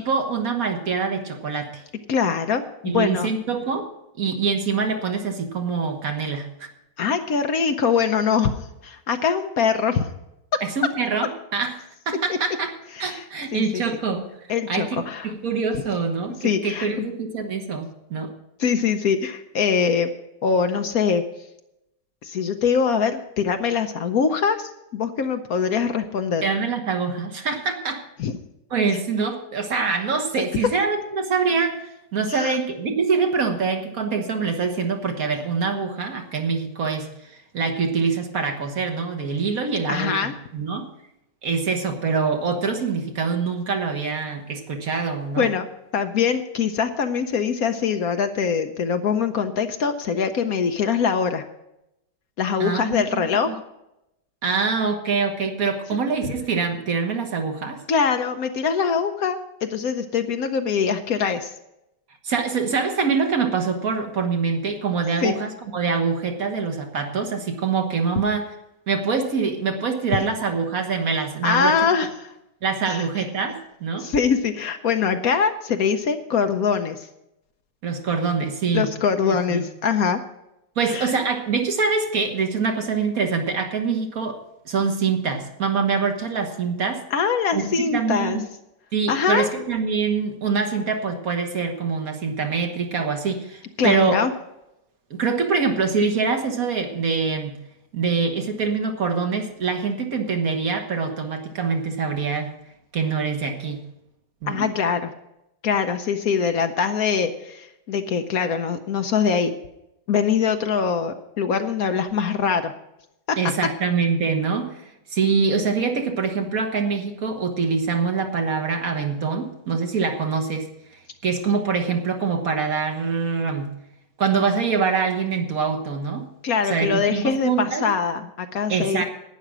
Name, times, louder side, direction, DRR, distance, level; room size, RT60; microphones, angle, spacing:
voice 1, 0.0-1.8 2.9-3.9 4.2-6.7 10.6-12.7 13.0-14.3 14.7-18.3 26.4-28.0 28.7-31.8 32.1-40.9 41.4-45.5 52.6-53.6 54.4-57.8 62.2-68.5 68.9-71.9 72.6-74.1 77.8-78.9 79.3-79.7 80.8-84.4 84.7-87.0 87.5-88.4 88.9-94.2 95.1-97.6 97.9-102.5 102.9-103.8 104.4-104.7 113.4-114.8 115.1-120.7 121.2-123.7 124.2-126.3 126.7-127.9 128.7-129.0, right 5 dB, 55° right, 5 dB, 1.6 m, -24 dB
voice 2, 2.1-3.3 7.0-8.5 8.8-10.1 12.3-12.4 13.0-13.2 13.5-13.8 14.5-15.3 16.4-17.1 18.6-20.1 20.4-21.2 22.2-26.4 28.2-28.3 30.4-30.5 32.3-32.6 39.9-40.3 45.4-45.7 45.9-51.4 52.4-53.6 57.9-61.5 65.2-65.4 70.1-70.2 71.4-72.3 72.9-73.1 74.0-77.1 78.7-80.2 80.8-81.1 87.1-88.4 89.1-89.5 93.8-94.3 104.5-105.1 105.6-109.5 110.1-112.7 113.3-113.4 126.4-129.0, left 6 dB, 65° left, 8 dB, 1.1 m, -23 dB
11.5 x 9.3 x 6.0 m, 0.87 s
omnidirectional pair, 1.9 m